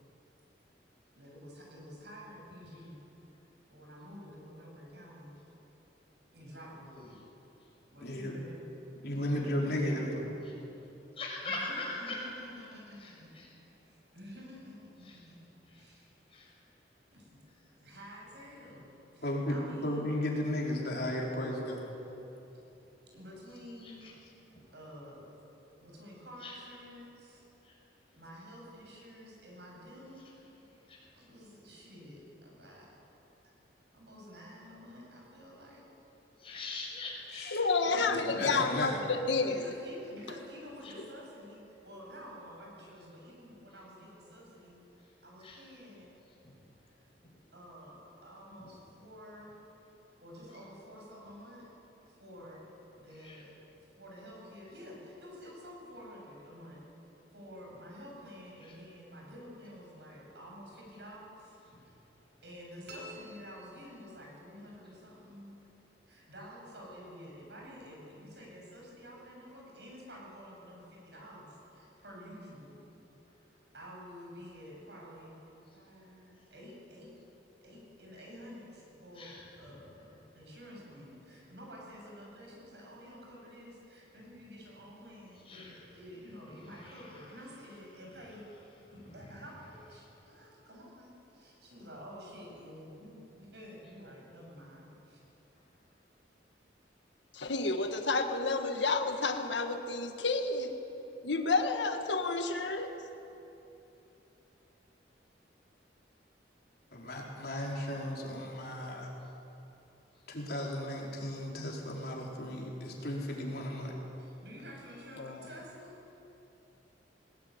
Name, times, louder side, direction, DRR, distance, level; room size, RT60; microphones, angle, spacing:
voice 1, 1.1-3.0 3.7-5.4 6.3-7.2 7.9-8.7 9.3-10.0 11.4-15.4 15.7-16.1 17.1-17.3 17.8-20.0 23.1-24.1 24.7-25.3 25.8-27.4 28.1-30.3 31.2-32.9 33.9-35.8 38.3-38.9 39.4-44.8 45.2-46.1 47.5-49.6 50.2-51.7 52.0-52.6 53.0-53.5 54.0-56.8 57.3-61.6 61.8-61.9 62.4-65.6 66.1-72.8 73.7-77.1 77.6-88.5 88.9-95.2 114.2-116.0, equal, 70° right, -2 dB, 7.7 m, -50 dB
voice 2, 8.0-8.4 9.0-10.3 19.2-19.5 19.8-21.8 37.3-37.6 38.0-39.0 106.9-109.1 110.3-113.9, left 1 dB, 60° left, -2 dB, 4.7 m, -35 dB
voice 3, 11.1-12.1 13.0-13.5 15.0-15.2 15.7-15.9 16.3-16.5 23.8-24.1 26.4-26.6 27.6-27.7 30.9-31.0 36.4-37.5 40.8-40.9 45.4-45.6 46.4-46.5 47.3-47.4 48.6-48.7 53.2-53.4 58.6-58.7 61.7-61.8 79.1-79.5 85.4-85.8 86.5-87.2 88.9-89.3, left 3 dB, 30° left, -3 dB, 6.5 m, -42 dB
voice 4, 37.5-39.6 97.3-100.7 101.2-102.9 115.2-115.4, left 3 dB, 85° left, 6 dB, 1.6 m, -30 dB
sound 1, 62.9-64.4, right 1 dB, 85° right, 5.1 m, -50 dB
20.5 x 19.5 x 9.5 m, 3.0 s
head